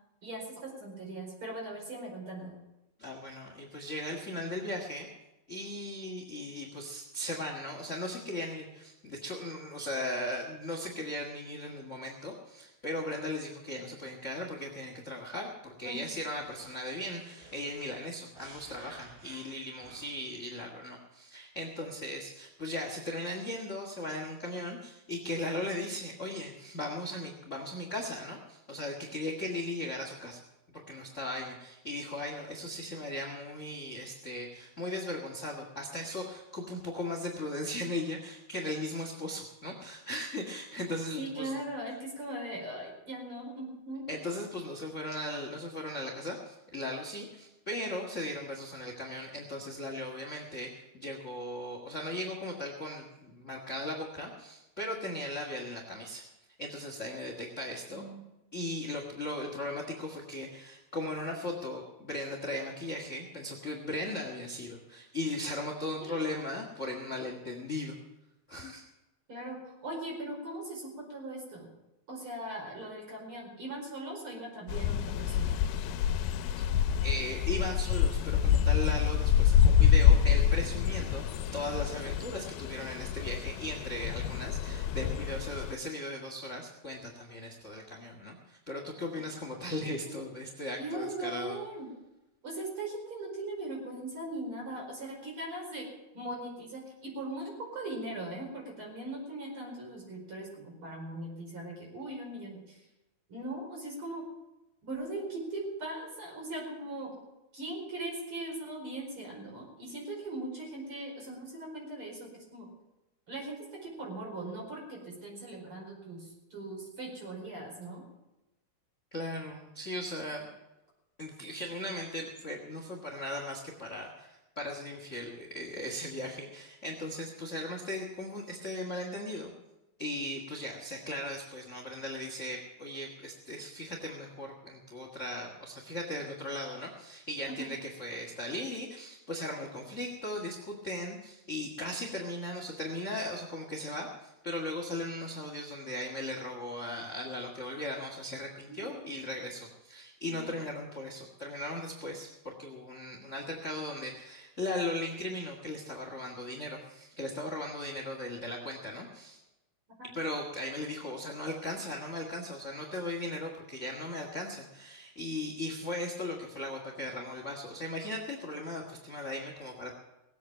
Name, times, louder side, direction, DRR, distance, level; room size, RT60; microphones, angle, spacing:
voice 1, 0.2-2.6 15.8-16.1 41.2-44.1 57.9-58.2 66.0-66.2 69.3-71.7 72.1-75.5 90.0-90.1 90.8-91.9 92.4-95.9 96.1-102.9 103.3-104.3 104.8-107.2 107.5-112.7 113.3-118.0 137.5-137.7 148.7-149.0 150.4-150.5 160.0-160.1, right 1 dB, 35° right, -1 dB, 5.6 m, -40 dB
voice 2, 3.0-5.1 5.5-30.4 30.7-41.6 44.1-56.2 56.6-58.0 58.5-67.9 68.5-68.8 77.0-91.6 119.1-120.5 121.2-129.5 130.0-159.4 160.1-169.9, left 1 dB, 35° left, 2 dB, 1.3 m, -38 dB
sound 1, 15.8-20.4, right 2 dB, 75° right, 5.1 m, -54 dB
sound 2, 74.7-85.7, left 9 dB, 85° left, 2.6 m, -26 dB
20.0 x 8.6 x 7.4 m, 0.98 s
omnidirectional pair, 4.3 m